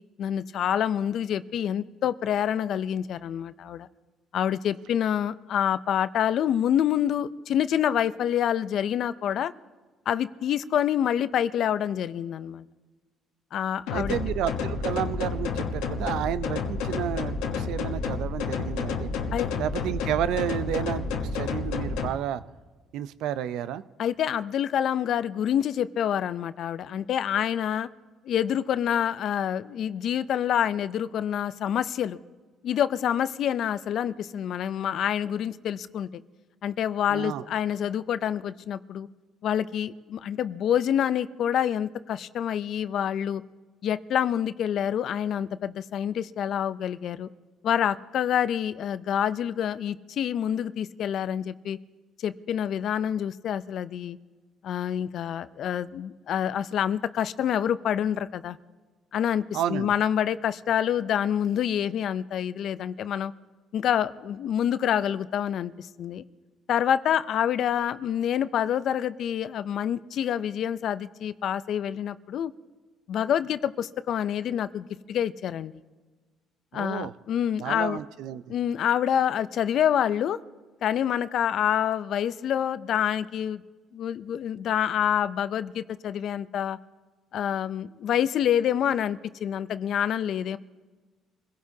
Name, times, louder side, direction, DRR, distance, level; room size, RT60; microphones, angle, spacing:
voice 1, 0.2-3.9 4.3-9.5 10.1-12.6 13.5-14.1 19.3-19.5 24.0-27.9 28.2-32.2 32.6-36.2 36.6-39.1 39.4-43.4 43.8-47.3 47.6-51.8 52.2-54.2 54.6-58.6 59.1-63.3 63.7-66.2 66.7-72.5 73.1-75.7 76.7-78.0 78.5-80.4 80.8-83.6 83.9-86.8 87.3-90.6, left 9 dB, 65° left, 14 dB, 0.5 m, -27 dB
sound 1, 13.9-22.1, left 4 dB, 90° left, 1.1 m, -30 dB
voice 2, 13.9-19.1 19.6-22.4 22.9-23.8 37.1-37.4 59.5-59.9 76.7-77.1 77.6-78.5, right 11 dB, 80° right, 14 dB, 0.5 m, -31 dB
26.0 x 16.5 x 2.8 m, 1.4 s
supercardioid pair, 80°, 0 cm